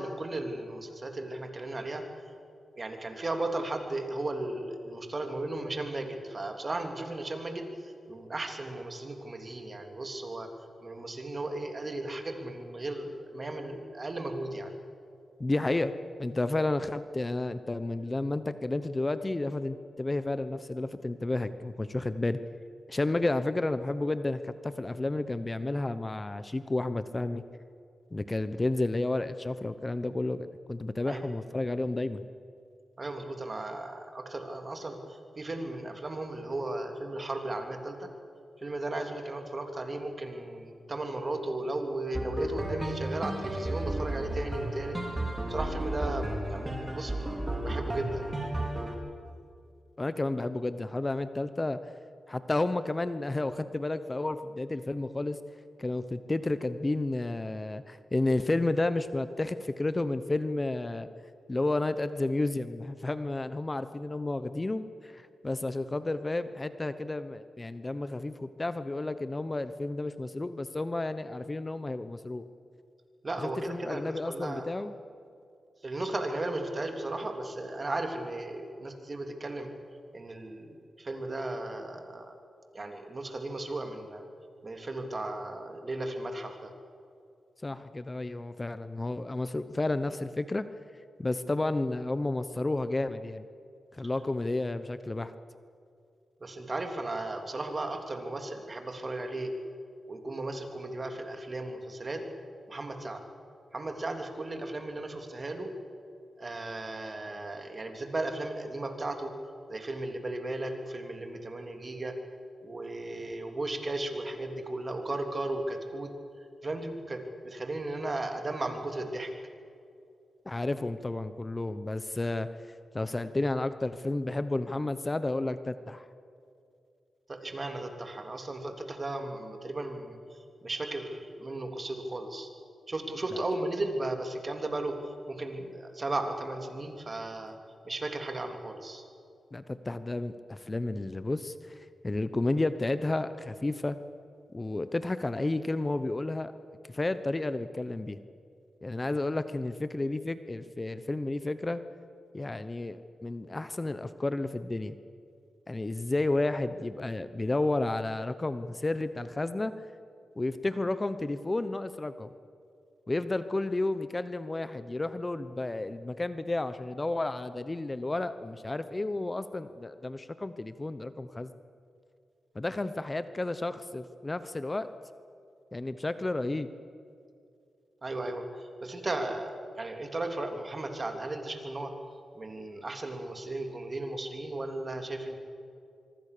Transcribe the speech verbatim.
كل المسلسلات اللي احنا اتكلمنا عليها يعني كان فيها بطل حد هو المشترك ما بينهم هشام ماجد. فبصراحه انا بشوف ان هشام ماجد من احسن الممثلين الكوميديين. يعني بص هو من الممثلين اللي هو ايه قادر يضحكك من غير ما يعمل اقل مجهود يعني. دي حقيقة انت فعلا اخدت يعني انت من لما انت اتكلمت دلوقتي لفت انتباهي فعلا نفس اللي لفت انتباهك ما كنتش واخد بالي. هشام ماجد على فكرة انا بحبه جدا حتى في الافلام اللي كان بيعملها مع شيكو واحمد فهمي اللي كانت بتنزل اللي هي ورقة شفرة والكلام ده كله كنت بتابعهم واتفرج عليهم دايما. ايوه مظبوط. انا اكتر انا اصلا في فيلم من افلامهم اللي هو فيلم الحرب العالميه الثالثه. الفيلم ده انا عايز اقول لك انا اتفرجت عليه ممكن ثمان مرات ولو لو لقيته قدامي شغال على التلفزيون بتفرج عليه تاني وتالت. بصراحه الفيلم ده يعني بص بحبه جدا. انا كمان بحبه جدا. الحرب العالميه الثالثه حتى هم كمان لو خدت بالك في اول في بدايه الفيلم خالص كانوا في التتر كاتبين ان الفيلم ده مش متاخد فكرته من فيلم اللي هو نايت ات ذا ميوزيوم. فاهم ان هم عارفين ان هم واخدينه بس عشان خاطر فاهم حته كده يعني دم خفيف وبتاع فبيقول لك ان هم الفيلم ده مش مسروق بس هم يعني عارفين ان هم هيبقوا مسروق. لا هو كده كده الاجنبي اصلا بتاعه النسخه الاجنبيه انا ما شفتهاش بصراحه بس انا عارف ان ناس كتير بتتكلم ان الفيلم ده يعني النسخه دي مسروقه من من الفيلم بتاع ليلة في المتحف ده. صح كده ايوه فعلا هو مسروق فعلا نفس الفكره بس طبعا هم مصروها جامد يعني خلوها كوميديه بشكل بحت. بس انت عارف انا بصراحه بقى اكتر ممثل بحب اتفرج عليه ويكون ممثل كوميدي بقى في الافلام والمسلسلات محمد سعد. محمد سعد في كل الافلام اللي انا شفتها له آه يعني بالذات بقى الافلام القديمه بتاعته زي فيلم اللي بالي بالك وفيلم الليمبي تمانية جيجا وبوشكاش والحاجات دي كلها وكركر وكتكوت. الافلام دي كانت بتخليني ان انا ادمع من كتر الضحك. عارفهم طبعا كلهم بس لو سألتني عن اكتر فيلم بحبه لمحمد سعد هقول لك تتح. اشمعنى تتح؟ انا اصلا تتح ده تقريبا مش فاكر منه قصته خالص. شفته شفته اول ما نزل بس الكلام ده بقاله ممكن سبع او ثمان سنين فمش فاكر حاجه عنه خالص. لا تتح ده من الافلام اللي بص اللي الكوميديا بتاعتها خفيفه وتضحك على اي كلمه هو بيقولها كفايه الطريقه اللي بيتكلم بيها. يعني انا عايز اقول لك ان الفكره دي فك... الفيلم ليه فكره يعني من احسن الافكار اللي في الدنيا. يعني ازاي واحد يبقى بيدور على رقم سري بتاع الخزنه ويفتكر رقم تليفون ناقص رقم ويفضل كل يوم يكلم واحد يروح له المكان بتاعه عشان يدور على دليل الورق ومش عارف ايه وهو اصلا ده, ده مش رقم تليفون ده رقم خزنه. فدخل في حياه كذا شخص في نفس الوقت يعني بشكل رهيب. ايوه ايوه بس انت يعني انت رايك في محمد سعد هل انت شايف ان هو من احسن الممثلين الكوميديين المصريين ولا شايف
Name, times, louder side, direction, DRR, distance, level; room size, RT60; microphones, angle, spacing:
voice 1, 0.0-2.0 2.8-10.5 10.8-14.8 31.1-31.3 33.0-38.1 38.6-45.0 45.5-47.1 47.6-48.3 73.2-74.7 75.8-79.7 80.1-82.4 82.7-84.2 84.6-86.7 96.4-99.5 100.1-102.2 102.7-103.2 103.7-105.7 106.4-109.3 109.7-112.1 112.6-116.1 116.6-119.3 127.3-132.5 132.9-137.5 137.8-139.0 178.0-181.9 182.3-185.4, right 2 dB, 35° right, 4 dB, 3.1 m, -35 dB
voice 2, 15.4-15.9 16.2-22.4 22.9-27.4 28.1-32.2 50.0-51.8 52.3-55.4 55.8-61.1 61.5-72.4 73.4-74.9 87.6-90.7 91.2-93.5 93.9-95.3 120.5-122.5 122.9-126.0 139.5-144.0 144.5-146.5 146.9-148.2 148.8-151.8 152.3-155.0 155.7-159.7 160.4-162.3 163.1-171.5 172.5-174.9 175.7-176.7, left 2 dB, 25° left, 12 dB, 0.9 m, -31 dB
sound 1, 42.1-48.9, right 1 dB, 20° right, 4.5 m, -33 dB
24.5 x 24.5 x 6.8 m, 2.4 s
cardioid pair, 75°, 0 cm